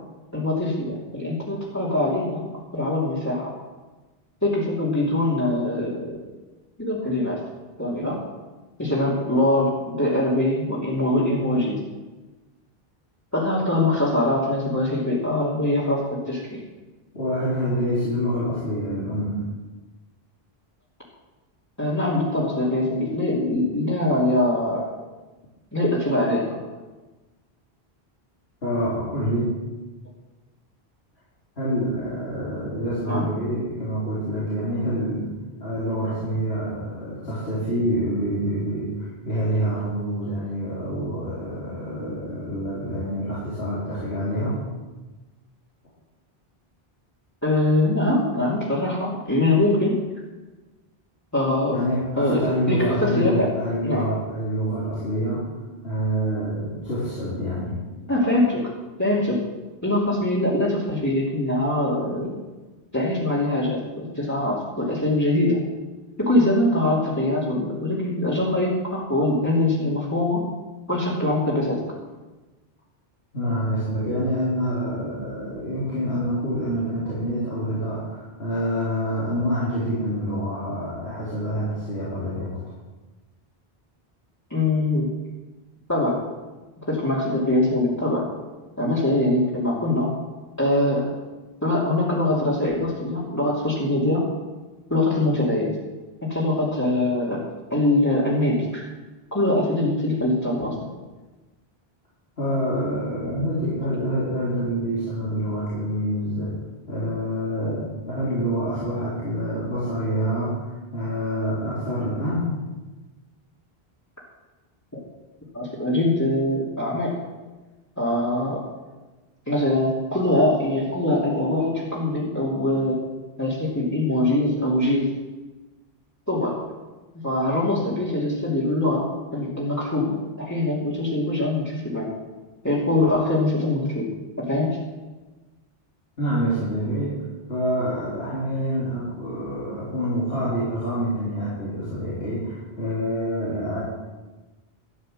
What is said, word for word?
الوظيفية الإنترنت فرض علينا الحصول على المساحة بشكل بدون بدون كلمات كاملة، بجمع لول بي ار بي وإيموجيز. فظهرت المختصرات التي تبغى في البطاقة وهي حرف التشكيل. وهل هذا ليس اللغة الأصلية للأم؟ آه نعم بالضبط، لا لا لا لا يؤثر عليه. فقل لي، هل آه، يصعب بي كما قلت لك، يعني هل اللغة الرسمية تختفي ب- ب- بهذه الرموز، يعني أو آه، ال- يعني الاختصار الداخل عليها؟ آه نعم نعم صراحة من الممكن. آه يعني آه أقصد، هل اللغة لكن هل أساسية اللغة لا. هل نعم. اللغة هل اللغة الأصلية آه، تفسد يعني؟ آه فهمتك فهمتك. اللغة الرسمية لا, لا تختفي، لكنها تعيش مع لهجات واختصارات والأساليب الجديدة. في كل زمن ظهرت تقنيات، وال- ولكن الجوهر يبقى هو الهندسة المفهومة والشكل عن ثباتك. نعم يا صديقي، يعني أن آه، يمكن أن نقول أن الإنترنت أوجد آه، أنواعا جديدة من اللغة حسب هذا السياق الذي قلته. أمم، طبعا أتفق معك صديقي ياسين بالطبع. مثلا يعني كما قلنا، آه، هنا- هناك لغة رسائل نصية، لغة السوشيال ميديا، لغة المنتديات، حتى لغة آه، ال- الميمز، كلها أساليب مختلفة للتواصل. آه، هل هل هل هذا الذي يسمى بلغة الميمز، آه، هل اللغة أصبحت بصرية آه، أكثر الآن؟ سؤال جد آه، عميق. آه، مثلا كلها هي كلها أدوات تكمل أو آه، شكل إيموجيز أو جيز صور. فالرموز التي تستبدل اللغة المكتوبة أحيانا وترسل وجها مبتسما يقول أكثر من سطر مكتوب. فهمت؟ نعم يا صديقي، فأحيانا أك- أكون غاضي- غامضا يعني يا صديقي، آه،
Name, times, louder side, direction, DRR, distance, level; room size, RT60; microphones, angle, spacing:
voice 1, 0.3-2.5 2.7-3.5 4.4-6.2 6.8-7.4 7.8-8.2 8.8-11.8 13.3-16.0 16.3-16.6 21.8-24.9 25.7-26.6 33.0-33.3 47.4-49.9 51.3-51.8 52.2-52.4 52.7-53.5 53.8-54.1 58.1-58.7 59.0-59.4 59.8-62.4 62.9-65.6 66.2-70.4 70.9-71.8 84.5-85.1 85.9-86.2 86.9-88.2 88.8-90.1 90.6-91.0 91.6-94.2 94.9-95.7 96.2-97.4 97.7-98.8 99.3-100.7 114.9-115.0 115.5-117.1 118.0-118.6 119.5-123.0 123.4-125.1 126.3-126.5 127.1-132.1 132.6-134.1 134.5-134.7, left 1 dB, 15° left, -8 dB, 2.6 m, -23 dB
voice 2, 17.1-19.3 28.6-29.5 31.6-35.3 35.6-44.6 51.7-55.5 55.8-57.7 73.3-82.6 102.4-106.5 106.9-112.5 136.2-137.2 137.5-143.8, equal, 85° left, -10 dB, 4.2 m, -26 dB
13.0 x 10.0 x 6.3 m, 1.2 s
omnidirectional pair, 1.0 m